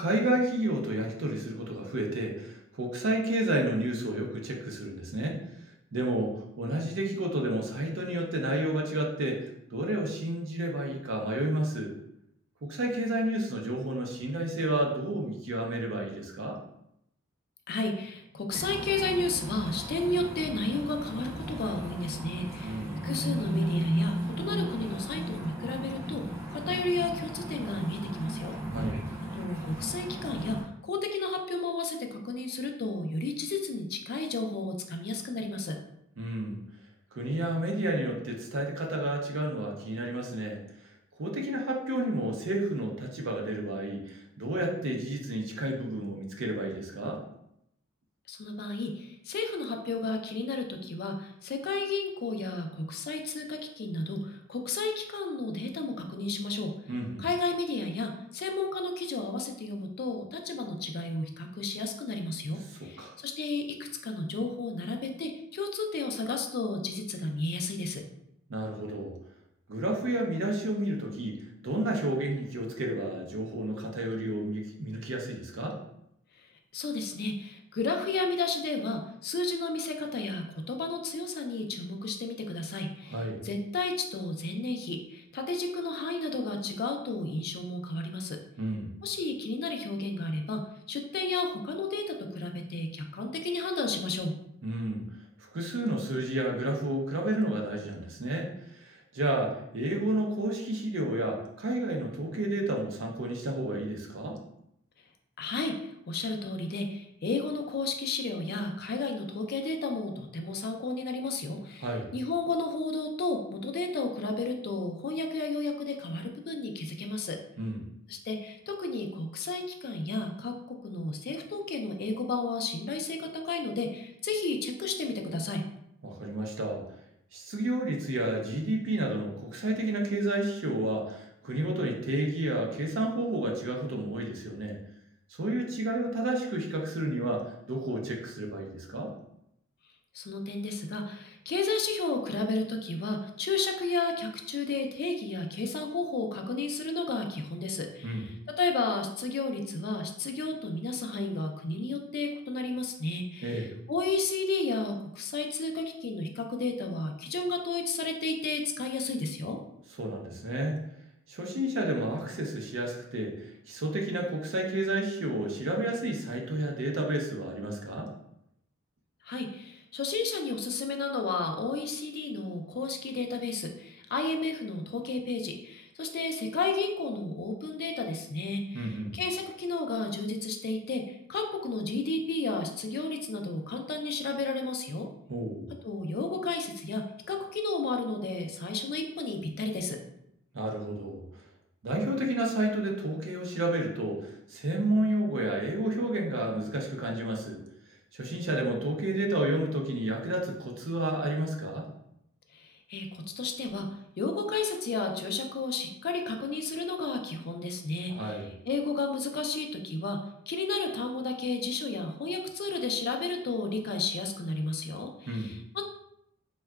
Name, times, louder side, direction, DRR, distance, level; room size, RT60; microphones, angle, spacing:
voice 1, 0.0-5.4 5.9-9.4 9.7-11.9 12.6-16.6 22.6-23.0 28.7-29.0 36.2-36.6 37.1-40.6 41.2-47.2 56.9-57.2 62.7-63.1 68.5-69.1 69.7-75.8 83.1-83.4 88.6-88.9 94.6-95.0 95.5-104.4 111.8-112.1 117.6-117.8 126.0-126.8 127.3-134.8 135.4-139.1 148.0-148.3 153.4-153.7 160.0-160.8 161.3-168.1 178.7-179.1 185.3-185.7 190.5-191.2 191.8-197.6 198.1-201.9 208.1-208.5 215.3-215.5, right 1 dB, 70° right, 1 dB, 0.5 m, -31 dB
voice 2, 17.7-26.2 26.5-28.5 29.3-35.8 48.3-56.7 57.2-68.0 76.7-88.4 89.0-90.6 90.9-94.3 105.4-117.4 118.1-125.6 140.1-159.6 169.2-185.1 185.8-190.0 202.5-203.9 204.2-210.2 210.5-215.8, left 3 dB, 50° left, 4 dB, 0.4 m, -32 dB
smal fontain in Vienna, 18.5-30.6, right 1 dB, 15° right, 0.5 m, -35 dB
3.6 x 2.2 x 2.2 m, 0.76 s
head